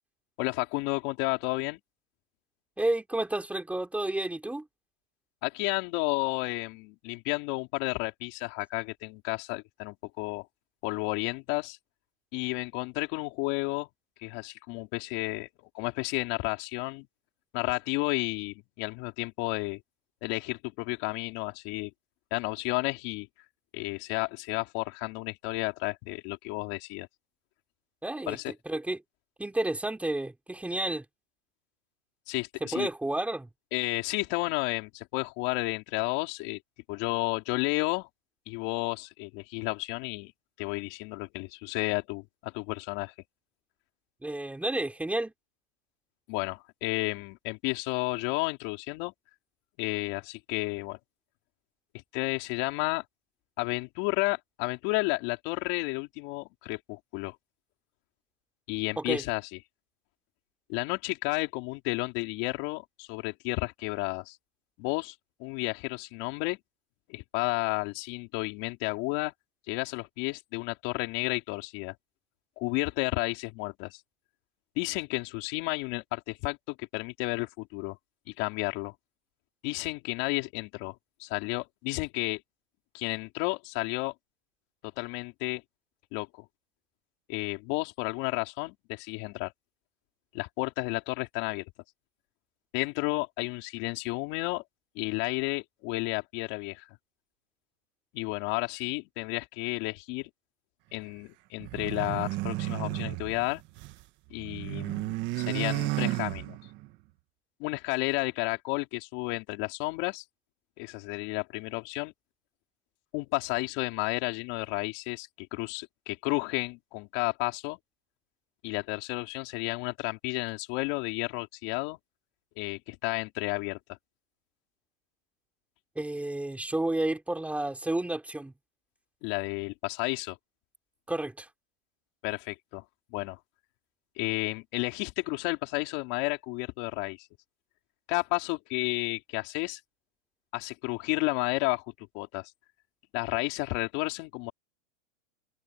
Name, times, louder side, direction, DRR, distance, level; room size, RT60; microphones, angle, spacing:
voice 1, 0.4-1.8 5.4-10.5 10.8-11.8 12.3-13.9 14.2-15.5 15.7-17.1 17.5-19.8 20.2-21.9 22.3-23.3 23.7-27.1 28.3-28.4 32.3-32.9 33.7-36.6 36.9-38.1 38.5-40.3 40.6-43.1 46.3-49.1 49.8-51.0 52.1-53.0 53.6-57.3 58.7-59.6 60.7-64.4 64.8-65.1 65.4-66.6 67.1-69.3 69.7-71.9 72.6-74.0 74.8-78.0 78.4-78.9 79.6-80.9 81.2-82.4 82.9-84.1 84.8-85.6 86.1-86.5 87.3-89.5 90.3-91.6 92.7-94.6 95.0-96.9 98.1-100.3 100.9-103.6 104.3-106.6 107.6-110.2 110.8-112.1 113.1-117.8 118.6-122.0 122.6-124.0 129.2-130.4 132.2-132.8 133.1-133.4 134.2-137.3 138.1-139.8 140.5-142.5 143.1-144.5, left 26 dB, 35° left, 4.3 m, -32 dB
voice 2, 2.8-4.7 28.0-29.0 29.4-31.0 32.6-33.5 44.2-45.3 59.0-59.2 126.0-128.5 131.1-131.5, right 1 dB, 5° right, 3.9 m, -31 dB
sound 1, 101.6-104.0 104.3-106.9, right 18 dB, 30° right, 1.5 m, -33 dB
open air
supercardioid pair, 155°, 38 cm